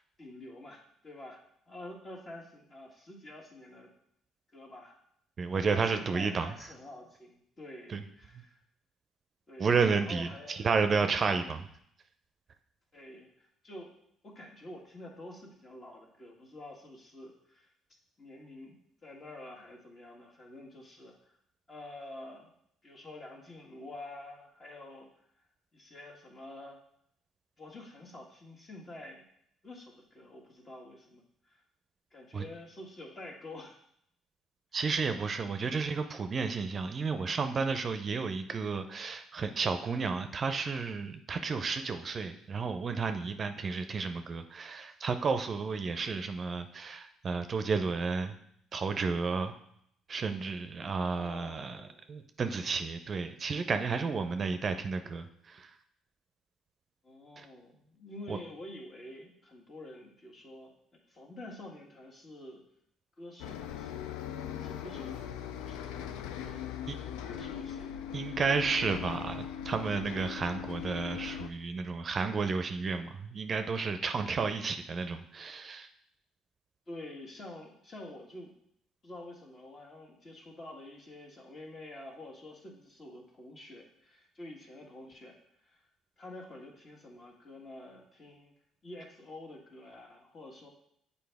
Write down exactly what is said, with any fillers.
顶流嘛，对吧？二二三十呃十几二十年的歌吧，对，我觉得他是独一档，还是很好听。对对，对，无人能敌，然后还其他人都要差一档。对，就我感觉我听的都是比较老的歌，不知道是不是年龄在那儿了还是怎么样的，反正就是呃，比如说梁静茹啊，还有一些什么，我就很少听现在歌手的歌，我不知道为什么，感我觉是不是有代沟？其实也不是，我觉得这是一个普遍现象，因为我上班的时候也有一个很小姑娘啊，她是她只有十九岁，然后我问她你一般平时听什么歌，她告诉我也是什么呃周杰伦、陶喆，甚至啊、呃哦邓紫棋，对，其实感觉还是我们那一代听的歌。哦，因我为我以为很多人，比如说哎防弹少年团是歌手是是歌手吗？不是，应我记得是不是？应该是吧？他们那个韩国的属于那种韩国流行乐嘛，应该都是唱跳一起的那种。对，像像我就不知道为什么，我好像接触到的一些小妹妹啊，或者说甚至是我的同学，就以前的同学，他那会儿就听什么歌呢？听 E X O 的歌呀，或者说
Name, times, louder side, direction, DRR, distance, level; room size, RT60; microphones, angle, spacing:
voice 1, 0.2-1.4 1.7-3.9 4.5-5.0 5.5-8.6 9.5-10.7 12.9-13.9 14.2-17.7 18.2-18.8 19.0-21.3 21.7-22.5 22.8-25.1 25.3-25.4 25.7-26.8 27.6-29.2 29.6-31.6 32.1-33.8 43.5-43.8 51.0-52.1 57.0-60.7 61.1-62.6 63.2-64.2 64.6-65.9 66.4-66.7 67.0-68.4 76.9-78.5 79.0-85.8 86.2-88.5 88.8-90.7, left 1 dB, 40° left, 0 dB, 1.7 m, -48 dB
voice 2, 5.4-6.5 7.9-8.0 9.6-11.6 32.3-32.4 34.7-48.4 48.7-49.5 50.1-51.8 52.1-55.7 58.3-58.4 68.1-75.9, right 5 dB, 45° right, 8 dB, 0.5 m, -32 dB
Bus, 63.4-71.5, left 9 dB, 85° left, 0.4 m, -40 dB
7.7 x 4.2 x 3.5 m, 0.71 s
supercardioid pair, 65°, 0 cm